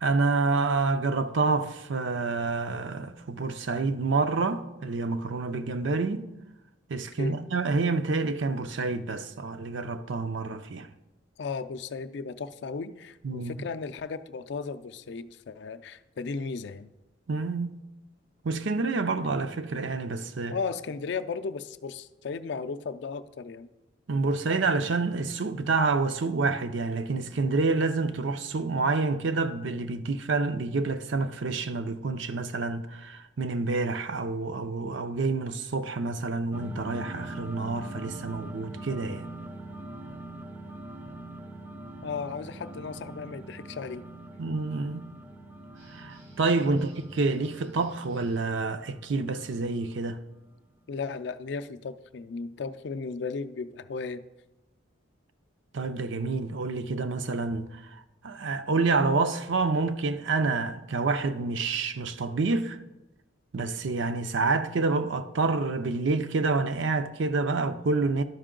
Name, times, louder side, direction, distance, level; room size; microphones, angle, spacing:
voice 1, 0.0-6.3 6.9-10.9 13.2-13.6 17.3-17.8 18.4-20.6 24.1-39.3 44.4-45.1 45.9-50.2 55.7-57.8 58.2-62.8 63.5-68.2, right 3 dB, 65° right, 0.5 m, -28 dB
voice 2, 11.4-16.9 20.5-23.7 42.0-44.1 50.9-54.2, left 4 dB, 60° left, 0.4 m, -35 dB
sound 1, 36.5-50.5, right 1 dB, 10° right, 0.4 m, -43 dB
sound 2, 45.7-48.5, left 2 dB, 90° right, 3.3 m, -54 dB
12.0 x 5.2 x 3.8 m
head